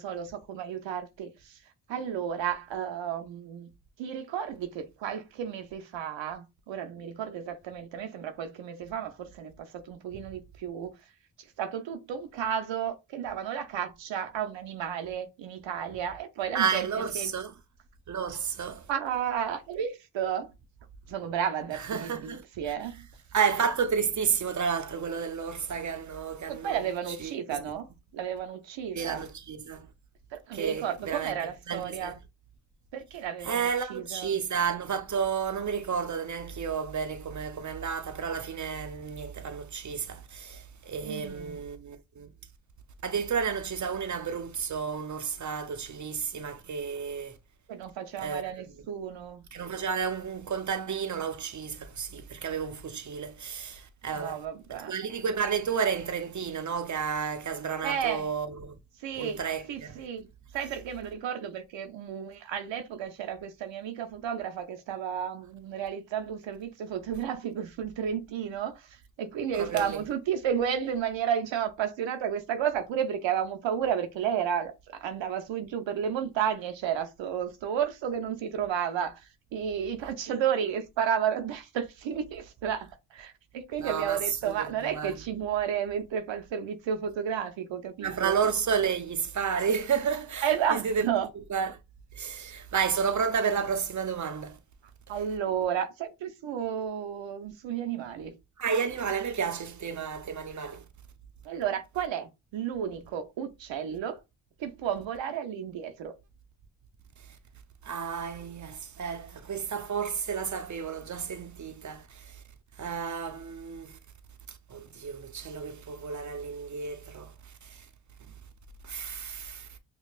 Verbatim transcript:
so, lo so come aiutarti. Allora, ehm, ti ricordi che qualche mese fa, ora non mi ricordo esattamente, a me sembra qualche mese fa, ma forse ne è passato un pochino di più, c'è stato tutto un caso che davano la caccia a un animale in Italia e poi la Ah, è gente si è... l'orso? L'orso? Ah, hai visto? Sono brava a darti gli indizi, eh? Ah, è fatto tristissimo, tra l'altro, quello dell'orsa che hanno, che E poi hanno l'avevano ucciso. uccisa, no? L'avevano Sì, l'hanno uccisa. uccisa. Però non mi Che ricordo com'era la veramente tanti se- storia. Perché l'avevano Eh, l'hanno uccisa? uccisa, hanno fatto, non mi ricordo neanche io bene come come è andata, però alla fine niente, l'hanno uccisa. Mm. Ehm, addirittura ne hanno uccisa una in Abruzzo, un'orsa docilissima che, Che non faceva male a eh, nessuno. che non faceva un, un contadino, l'ha uccisa così perché aveva un fucile. Eh, No, vabbè. vabbè. Quella lì di cui parli tu era in Trentino, no? Che ha, che ha Eh, sbranato un sì, sì, trek. sì. Sai perché me lo ricordo? Perché mm, all'epoca c'era questa mia amica fotografa che stava mm, realizzando un servizio fotografico sul Trentino e quindi Proprio stavamo lì. tutti seguendo in maniera, diciamo, appassionata questa cosa, pure perché avevamo paura perché lei era- andava su e giù per le montagne e c'era sto, sto orso che non si trovava, i, i cacciatori che sparavano a destra e a sinistra. E quindi No, abbiamo detto, ma non assurdo, è che guarda. ci muore mentre fa il servizio fotografico, Ma fra capito? l'orso e lei gli spari. Vi siete Esatto. preoccupati. Vai, sono pronta per la prossima domanda. Allora, sempre su, sugli animali. Ah, gli animali, a me piace il tema, tema animali. Allora, qual è l'unico uccello che può volare all'indietro? Ai, aspetta, questa forse la sapevo, l'ho già sentita. Ehm, oddio, un uccello che può volare all'indietro.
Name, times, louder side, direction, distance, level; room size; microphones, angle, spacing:
voice 1, 0.0-1.6 1.9-3.7 4.0-10.9 11.6-16.9 17.1-17.3 18.3-18.4 18.9-20.5 21.1-23.1 26.5-27.9 28.1-29.3 30.3-32.2 32.9-34.4 41.0-41.6 47.7-49.4 54.1-55.0 57.8-58.3 59.0-60.3 60.5-68.9 69.2-88.3 90.4-91.3 92.4-92.5 95.1-98.3 101.4-104.2 104.6-106.1, right 8 dB, 90° right, 0.7 m, -32 dB
voice 2, 16.5-17.5 18.1-18.9 21.7-22.7 23.3-26.9 27.2-27.6 28.9-29.9 30.5-31.4 31.7-32.1 33.4-42.3 43.0-47.4 48.2-48.4 49.5-54.4 54.7-58.7 59.1-60.0 69.5-70.0 83.8-85.1 88.0-91.1 91.5-91.8 92.1-94.6 98.6-100.8 107.8-112.3 112.8-113.9 114.7-117.3 117.6-117.7 118.8-119.7, right 6 dB, 40° right, 0.7 m, -31 dB
5.3 x 2.3 x 2.4 m
cardioid pair, 50°, 44 cm